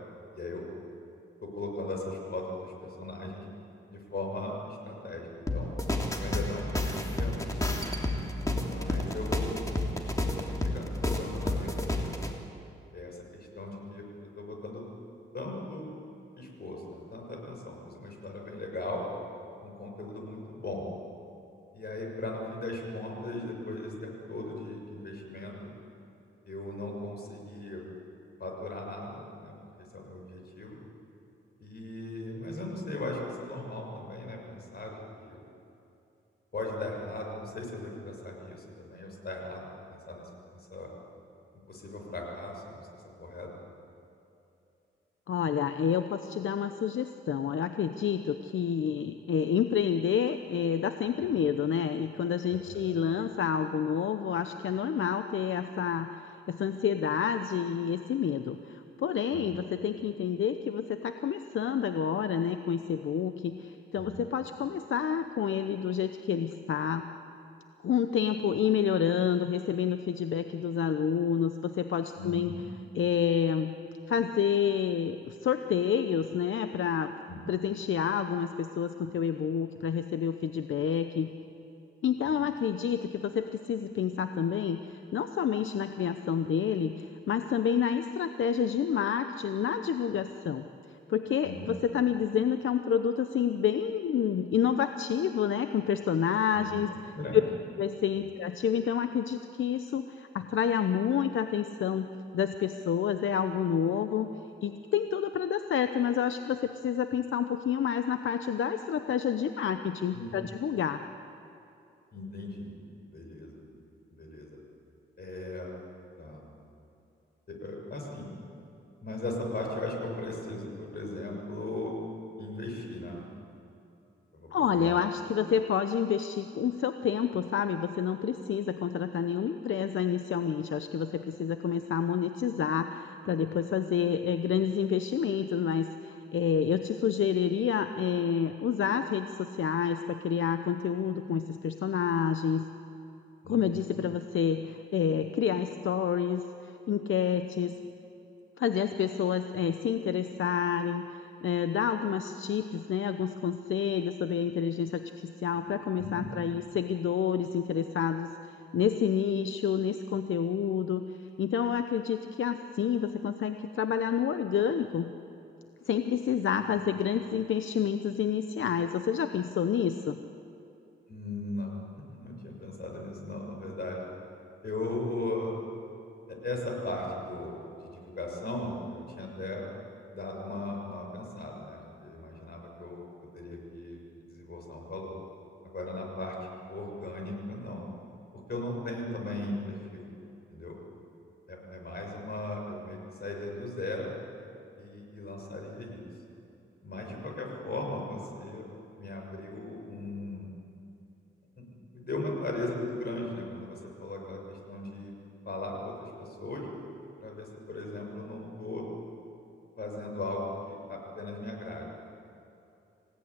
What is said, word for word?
E aí eu estou colocando essas fotos dos personagens de forma estratégica. Então, ainda não mas eu vou pegar toda essa questão de que eu estou botando tanto esforço, tanta atenção, por uma história bem legal, um conteúdo muito bom. E aí, para no fim das contas, depois desse tempo todo de, de investimento, eu não consegui faturar nada, né? Esse é o meu objetivo. E, mas eu não sei, eu acho que isso é normal também, né? Pensar que pode dar errado, não sei se eu devo pensar nisso também, ou se está errado, pensar nessa, nessa possível fracasso, não sei se é correto. Olha, eu posso te dar uma sugestão. Eu acredito que é, empreender é, dá sempre medo, né? E quando a gente lança algo novo, acho que é normal ter essa, essa ansiedade e esse medo. Porém, você tem que entender que você está começando agora, né, com esse e-book. Então, você pode começar com ele do jeito que ele está. Com o tempo ir melhorando, recebendo feedback dos alunos. Você pode também é, fazer sorteios, né, para presentear algumas pessoas com o teu e-book, para receber o feedback. Então, eu acredito que você precisa pensar também, não somente na criação dele, mas também na estratégia de marketing, na divulgação. Porque você está me dizendo que é um produto assim bem inovativo, né? Com personagens, vai ser interativo. Então, eu acredito que isso atraia muita atenção das pessoas, é algo novo e tem tudo para dar certo, mas eu acho que você precisa pensar um pouquinho mais na parte da estratégia de marketing para divulgar. Entendi. Beleza. Beleza. É, tá. Assim, mas essa parte eu acho que eu preciso, por exemplo, investir, né? Eu vou Olha, eu precisar. acho que você pode investir com o seu tempo, sabe? Você não precisa contratar nenhuma empresa inicialmente. Eu acho que você precisa começar a monetizar para depois fazer eh, grandes investimentos, mas eh, eu te sugeriria eh, usar as redes sociais para criar conteúdo com esses personagens, como eu disse para você, é, criar stories, enquetes, fazer as pessoas é, se interessarem, é, dar algumas tips, né, alguns conselhos sobre a inteligência artificial para começar a atrair seguidores interessados nesse nicho, nesse conteúdo. Então, eu acredito que assim você consegue trabalhar no orgânico sem precisar fazer grandes investimentos iniciais. Você já pensou nisso? Não, não tinha pensado nisso não, na verdade. Eu, essa parte do, de divulgação, eu tinha até dado uma, uma pensada, né? Eu imaginava que eu, eu teria que desembolsar um valor. Agora, na parte orgânica, não. Porque eu não tenho também perfil, entendeu? É, é mais uma, eu meio que sairia do zero e, e lançaria isso. Mas, de qualquer forma, você me abriu um, me deu uma clareza muito grande, né? Quando você falou aquela questão de falar com outras pessoas, para ver se, por exemplo, eu não estou fazendo algo que apenas me agrade.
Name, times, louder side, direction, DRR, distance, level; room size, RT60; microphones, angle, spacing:
voice 1, 0.3-0.6 1.4-3.4 3.9-5.7 6.2-7.8 8.6-9.6 10.1-12.1 12.9-14.0 14.4-14.8 15.3-15.9 16.4-19.0 19.6-20.9 21.7-25.7 26.4-27.8 28.4-30.8 31.6-35.4 36.5-40.2 40.6-40.9 41.7-42.8 43.2-43.5 51.3-51.4 52.5-52.9 59.3-59.5 63.9-64.1 72.2-72.6 77.3-77.4 82.2-82.3 91.4-91.8 96.5-97.4 110.1-110.3 112.1-112.8 113.1-113.7 114.1-114.6 115.2-115.7 116.2-116.4 117.5-118.3 119.0-121.9 122.4-123.2 124.3-124.5 124.8-125.0 143.4-144.0 155.5-155.6 156.0-156.3 166.7-166.8 171.1-171.8 172.1-174.1 174.6-175.5 176.3-177.5 177.8-179.6 180.1-183.0 183.3-185.2 185.6-186.3 186.7-187.9 188.5-190.1 190.5-190.8 191.5-194.2 194.8-196.0 196.8-198.6 199.0-200.5 201.6-201.7 201.9-205.1 205.4-206.7 207.2-208.8 209.8-211.9, left 2 dB, 55° left, 1 dB, 6.5 m, -38 dB
sound 1, 5.5-12.3, left 1 dB, 15° left, 3.2 m, -31 dB
voice 2, 45.3-67.1 67.8-72.5 72.9-73.8 74.1-77.1 77.5-81.3 82.0-90.6 91.1-96.9 97.3-97.4 97.8-102.1 102.3-104.3 104.6-111.0 124.5-142.7 143.5-147.7 148.6-151.1 151.4-165.1 165.9-170.2, left 8 dB, 80° left, 9 dB, 0.8 m, -29 dB
27.0 x 17.0 x 9.7 m, 2.7 s
cardioid pair, 75°, 20 cm